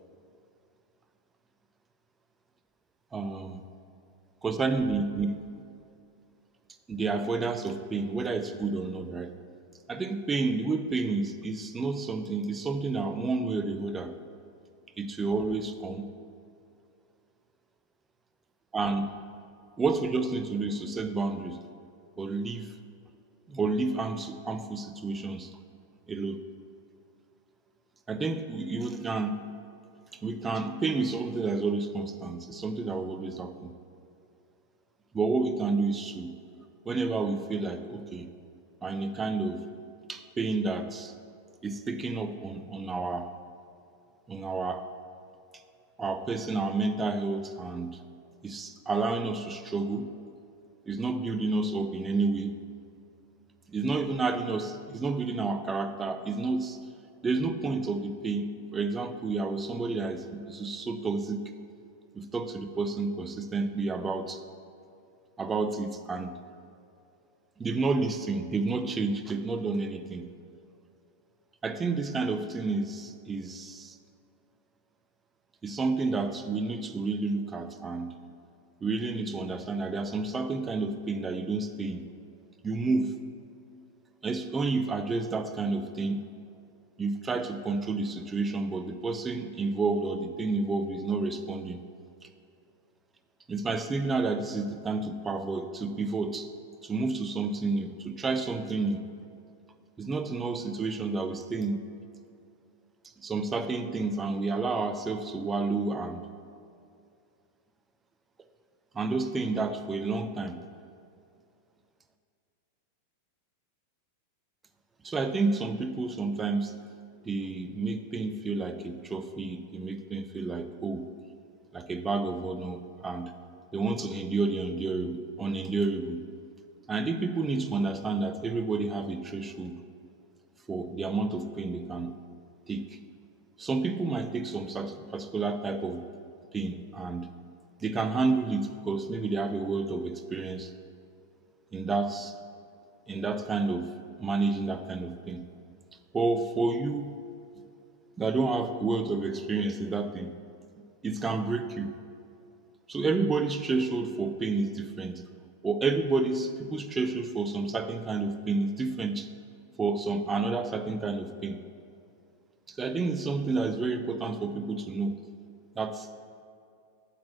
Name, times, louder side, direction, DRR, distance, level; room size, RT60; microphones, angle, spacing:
voice 1, 3.1-3.6 4.4-5.4 6.9-9.3 9.9-14.1 15.0-16.1 18.7-19.1 19.8-21.6 22.2-22.7 23.5-25.5 26.1-26.4 28.1-29.4 30.2-33.8 35.1-36.3 36.9-38.3 38.8-39.6 40.1-41.1 41.6-43.3 44.3-44.9 46.0-48.0 48.4-50.1 50.9-52.6 53.7-56.8 57.2-61.4 62.1-64.4 65.4-66.4 67.6-70.3 71.6-74.0 75.6-78.1 78.8-82.1 82.6-83.2 84.2-86.2 87.0-91.8 93.5-96.5 96.8-99.1 100.0-101.9 103.2-106.3 108.9-110.6 115.0-116.7 117.2-121.1 121.7-123.3 123.7-126.2 126.9-129.8 130.7-132.2 132.7-133.0 133.6-136.0 136.5-137.3 137.8-140.7 141.7-142.3 143.1-143.9 144.2-145.5 146.1-147.2 148.2-150.4 151.0-151.9 152.9-155.2 155.6-159.3 159.8-161.6 162.7-165.2 165.8-166.1, right 3 dB, 15° right, 9 dB, 0.5 m, -30 dB
8.6 x 4.2 x 7.2 m, 2.4 s
figure-of-eight pair, 90°, 0 cm